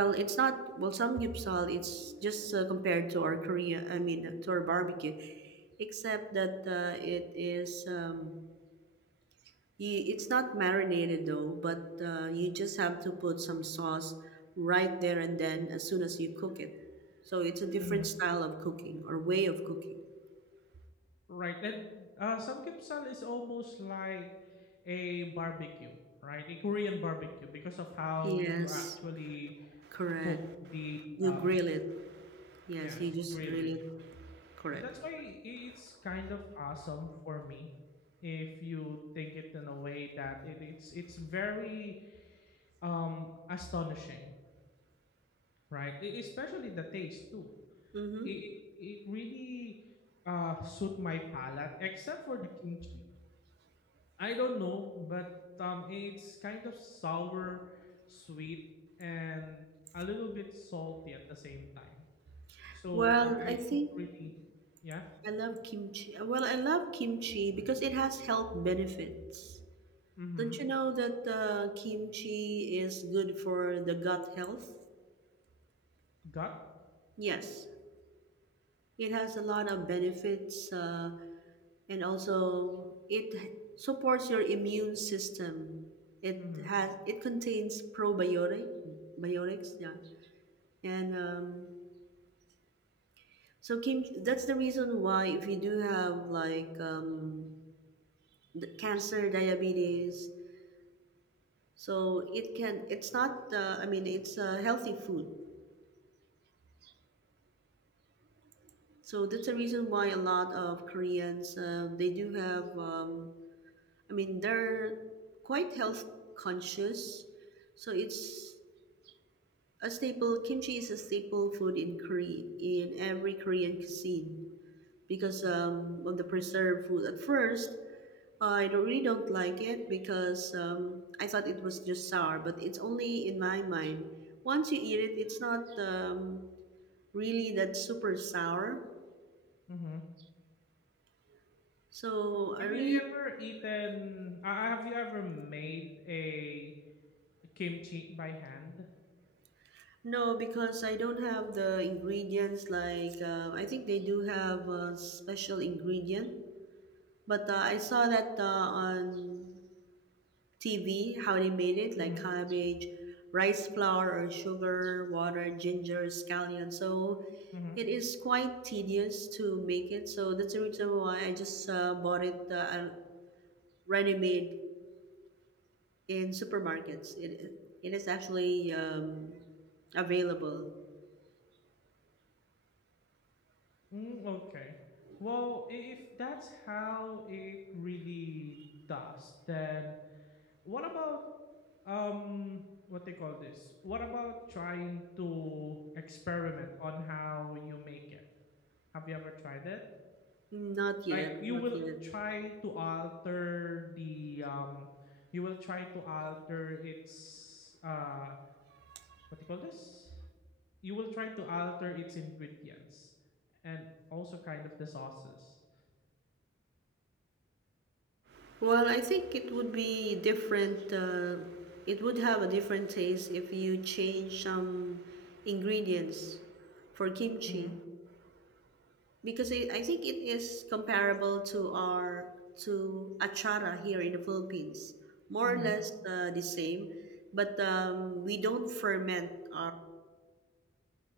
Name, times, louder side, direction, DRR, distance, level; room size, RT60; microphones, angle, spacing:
voice 1, 0.0-8.4 9.8-14.1 14.6-16.7 17.3-19.8 28.2-29.0 29.9-30.4 31.2-31.8 32.1-34.8 47.9-48.3 62.5-63.9 64.2-64.3 65.2-69.5 70.4-74.6 77.2-77.6 79.0-81.1 81.9-83.5 83.8-85.8 86.2-90.0 90.8-91.7 93.6-97.5 98.5-100.3 101.8-105.3 109.1-113.3 114.1-114.9 115.4-116.0 116.4-117.2 117.8-118.5 119.8-124.4 125.1-127.7 128.4-134.0 134.4-136.4 137.1-138.8 141.9-143.0 149.7-156.3 157.3-159.6 160.6-162.8 163.3-167.2 167.8-172.9 173.9-174.5 176.1-177.5 177.8-179.4 179.9-180.7 185.1-185.3 200.5-201.9 208.9-209.0 218.3-226.5 226.9-227.8 229.2-232.3 232.6-234.9 235.3-236.9 237.3-239.7, right 4 dB, 60° right, 11 dB, 0.4 m, -33 dB
voice 2, 21.3-26.0 26.2-29.8 30.2-31.6 32.8-33.7 34.7-37.7 38.2-44.3 45.7-47.5 48.2-48.5 48.8-49.7 50.2-52.8 54.2-55.3 55.6-58.6 59.0-59.6 59.9-62.0 62.7-64.3 64.8-65.1 70.2-70.6 76.2-76.5 86.4-86.7 139.7-140.0 142.6-146.7 147.6-148.9 162.0-162.2 167.5-167.8 183.9-184.8 185.2-190.1 190.6-191.2 191.9-192.6 192.9-198.2 198.9-199.8 201.1-208.4 209.5-210.2 210.8-213.1 213.6-215.6 227.5-227.7 235.4-235.8, left 4 dB, 55° left, 7 dB, 0.4 m, -40 dB
11.0 x 4.2 x 3.1 m, 1.5 s
head